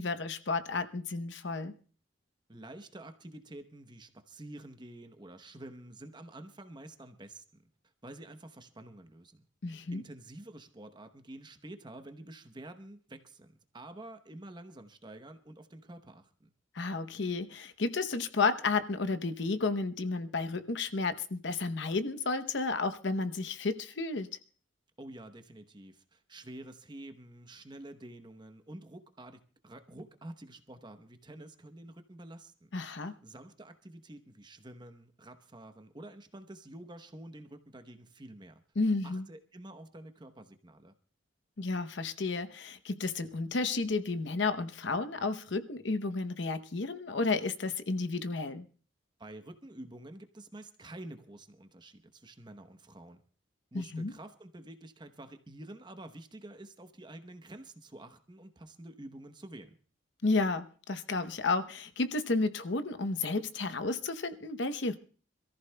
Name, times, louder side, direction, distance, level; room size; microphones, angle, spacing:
voice 1, 0.0-1.7 9.6-10.0 16.7-24.3 32.7-33.1 38.8-39.3 41.6-48.7 53.7-54.1 60.2-65.0, left 3 dB, 65° left, 0.8 m, -32 dB
voice 2, 2.5-7.6 8.0-9.4 9.9-16.5 25.0-38.6 39.0-41.0 49.2-53.2 53.7-59.8, right 1 dB, 25° right, 0.9 m, -49 dB
26.5 x 14.5 x 2.2 m
head